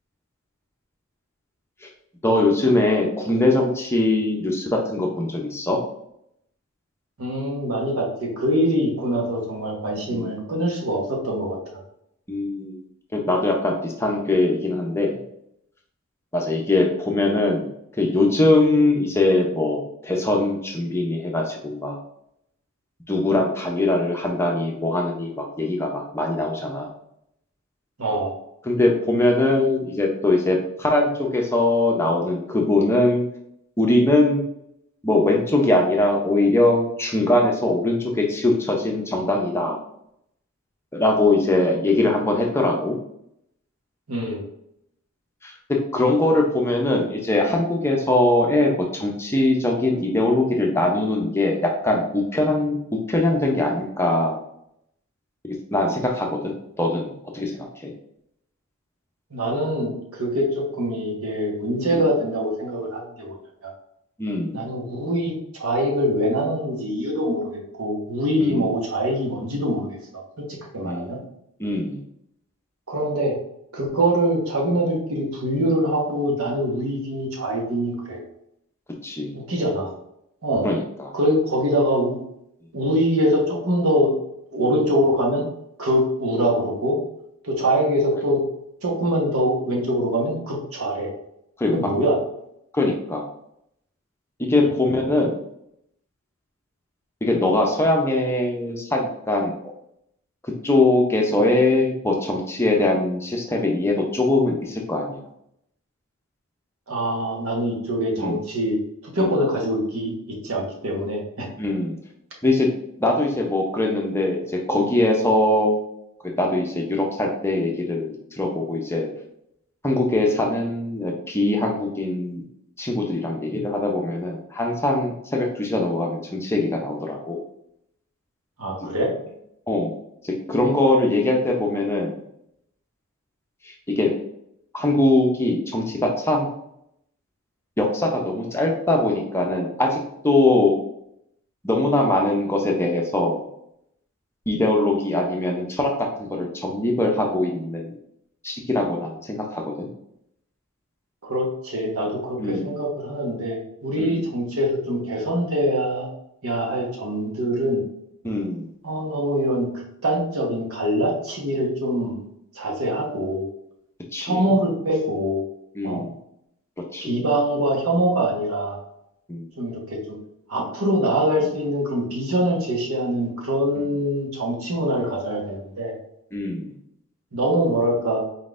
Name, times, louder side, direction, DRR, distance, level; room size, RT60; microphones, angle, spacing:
voice 1, 2.2-5.8 10.1-10.3 12.3-12.8 13.1-15.1 16.3-17.7 18.0-21.9 23.1-26.9 28.6-33.2 33.8-34.4 35.0-39.8 40.9-43.0 45.4-45.5 45.9-54.4 55.4-56.5 56.8-57.9 61.9-62.0 64.2-64.6 68.4-68.6 70.8-71.2 71.6-72.0 79.0-79.3 80.6-80.8 91.6-91.9 92.7-93.2 94.4-95.4 97.2-99.5 100.6-105.2 108.2-108.4 109.2-109.3 111.6-111.9 112.4-112.7 113.0-115.8 116.2-119.1 119.8-122.4 122.8-127.4 129.7-130.0 130.2-132.2 133.6-134.1 134.7-136.5 137.8-140.7 141.6-143.4 144.5-147.9 148.4-149.9 152.4-152.7 154.0-154.2 158.2-158.7 164.1-164.5 165.7-166.1 166.9-167.1 169.3-169.5 173.8-173.9 176.3-176.7, left 2 dB, 10° left, 0 dB, 0.6 m, -22 dB
voice 2, 7.2-11.6 28.0-28.3 44.1-44.4 59.3-63.3 63.6-63.7 64.5-70.0 70.4-71.2 72.9-73.3 73.7-78.2 79.3-79.9 80.4-80.7 81.1-82.2 82.7-84.1 84.5-85.4 85.8-87.0 87.4-88.4 88.8-91.1 91.7-92.2 94.5-94.7 106.9-108.8 109.1-110.1 110.4-111.5 128.6-129.1 151.2-156.1 156.4-157.8 158.8-162.2 162.5-163.5 164.2-165.4 165.8-166.0 167.0-168.8 169.6-170.2 170.5-175.9 177.3-178.2, equal, 80° right, -1 dB, 1.2 m, -24 dB
4.2 x 3.8 x 2.5 m, 0.76 s
head